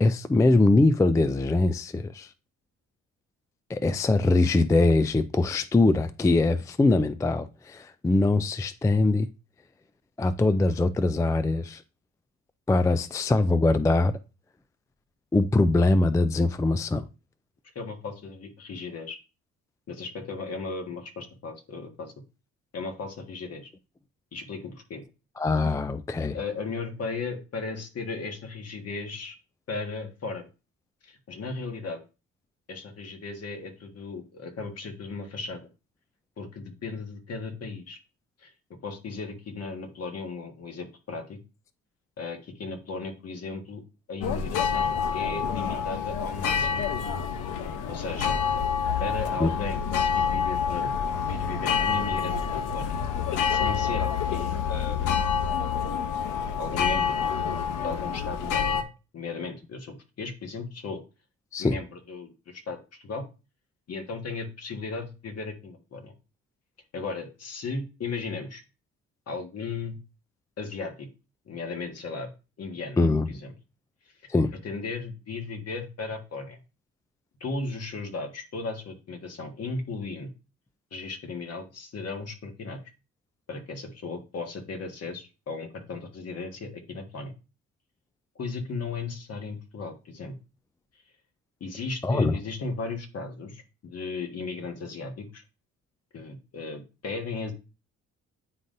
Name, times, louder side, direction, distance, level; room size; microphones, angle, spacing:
voice 1, 0.0-2.3 3.7-9.3 10.2-11.8 12.7-14.2 15.3-17.1 25.4-26.4 49.4-49.5 61.5-61.8 73.0-73.3 74.3-74.5 92.0-92.3, left 2 dB, 10° left, 0.3 m, -22 dB
voice 2, 17.8-19.2 19.9-22.1 22.7-23.7 24.3-25.0 26.3-29.4 29.7-30.5 31.0-32.0 32.7-35.6 36.4-38.0 38.4-38.5 38.8-41.4 42.2-43.8 44.1-46.8 47.9-48.6 49.0-53.0 53.5-55.3 56.6-58.8 59.1-61.0 61.6-63.2 63.9-66.1 66.9-68.6 69.3-70.0 70.6-71.1 71.5-72.3 72.6-73.0 73.3-73.5 74.6-76.6 77.4-80.3 80.9-82.8 83.5-87.3 88.4-90.3 91.6-95.4 96.1-97.5, left 4 dB, 55° left, 1.6 m, -36 dB
sound 1, 44.2-58.8, left 7 dB, 85° left, 0.8 m, -27 dB
9.5 x 3.8 x 2.6 m
cardioid pair, 90°, 30 cm